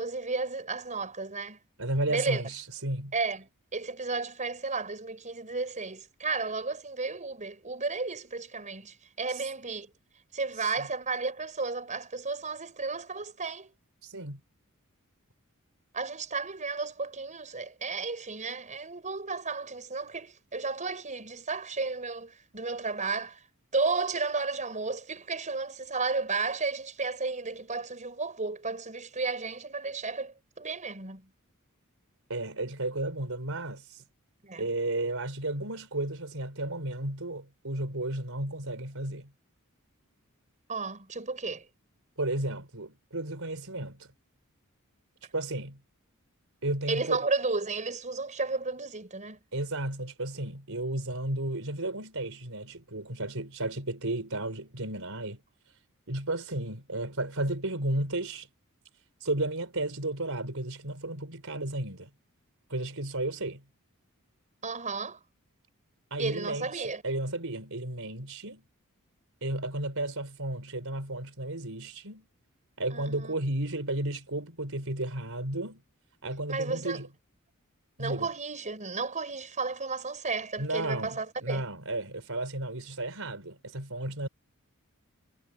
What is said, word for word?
Inclusive as, as notas, né? As Beleza. avaliações, sim. É, esse episódio foi, sei lá, dois mil e quinze, dezesseis. Cara, logo assim veio o Uber. Uber é isso praticamente. Airbnb. Você vai, você avalia pessoas. As pessoas são as estrelas que elas têm. Sim. A gente tá vivendo aos pouquinhos. É, é, enfim, né? É, não vamos pensar muito nisso, não, porque eu já tô aqui de saco cheio do meu, do meu trabalho. Tô tirando a hora de almoço, fico questionando se salário baixo, e a gente pensa ainda que pode surgir um robô que pode substituir a gente pra deixar é pra fuder mesmo, né? É, é de cair coisa da bunda, mas É. é, eu acho que algumas coisas, assim, até o momento, os robôs não conseguem fazer. Ó, tipo o quê? Por exemplo, produzir conhecimento. Tipo assim, eu tenho. Eles não produzem, eles usam o que já foi produzido, né? Exato, então, tipo assim, eu usando. Já fiz alguns testes, né? Tipo, com chat, chat G P T e tal, Ge- Gemini. E, tipo assim, é, fa- fazer perguntas sobre a minha tese de doutorado, coisas que não foram publicadas ainda. Coisas que só eu sei. Aham. E Aí ele ele não mente, sabia. ele não sabia, ele mente. Eu, aí quando eu peço a fonte, ele dá uma fonte que não existe. Aí quando eu Uhum. corrijo, ele pede desculpa por ter feito errado. Aí quando eu Mas pergunto, você de- não diga, corrige, não corrige, fala a informação certa, porque ele vai passar não, a saber. não, é, eu falo assim, não, isso está errado. Essa fonte não é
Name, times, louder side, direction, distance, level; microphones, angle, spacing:
voice 1, 0.0-1.6 2.1-2.4 3.1-9.9 10.3-13.7 15.9-23.4 23.7-31.3 34.4-34.6 40.7-41.7 46.9-49.4 64.6-65.2 66.2-67.0 72.9-73.3 76.5-77.0 78.0-81.6, right 4 dB, 35° right, 6.4 m, -33 dB
voice 2, 1.8-3.1 9.3-9.4 10.8-10.9 14.0-14.4 32.3-34.0 34.6-39.3 42.2-44.1 45.3-45.8 46.6-47.2 49.5-55.4 56.1-58.5 59.2-62.1 62.7-63.6 66.1-68.6 69.4-72.3 72.8-75.8 76.2-77.1 78.0-78.3 80.6-84.3, right 2 dB, 65° right, 5.1 m, -33 dB
head